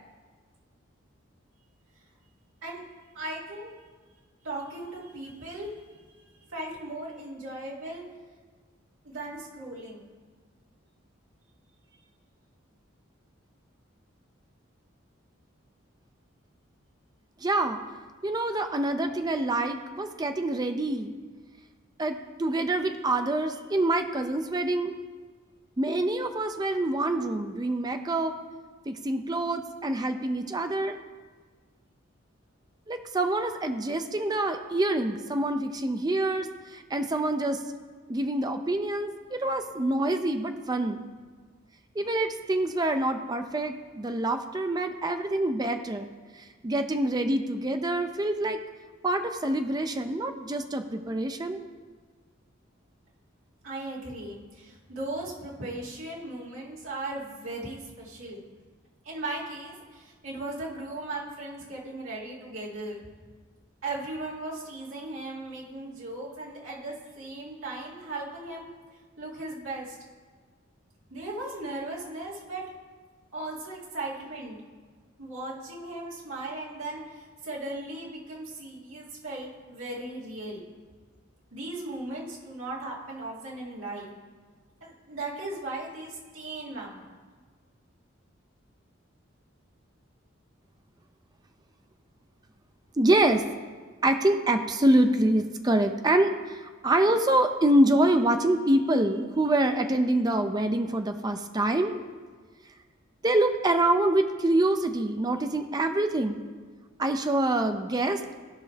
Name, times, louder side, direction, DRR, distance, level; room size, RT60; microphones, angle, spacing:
voice 1, 3.1-3.7 4.4-6.0 6.5-8.0 9.0-10.0 53.6-58.4 59.0-63.0 63.8-68.7 69.2-70.0 71.1-72.6 73.3-74.6 75.2-80.6 81.5-84.1 84.8-87.2, right 2 dB, 85° right, -6 dB, 2.8 m, -37 dB
voice 2, 17.4-17.8 18.2-21.1 22.0-24.9 25.8-28.3 28.9-31.0 32.9-37.6 38.1-41.0 42.0-46.1 46.3-48.6 49.0-51.6 93.0-93.5 94.0-102.0 103.2-106.4 107.0-108.2, right 1 dB, 20° right, 7 dB, 0.5 m, -26 dB
16.5 x 6.0 x 3.3 m, 1.5 s
head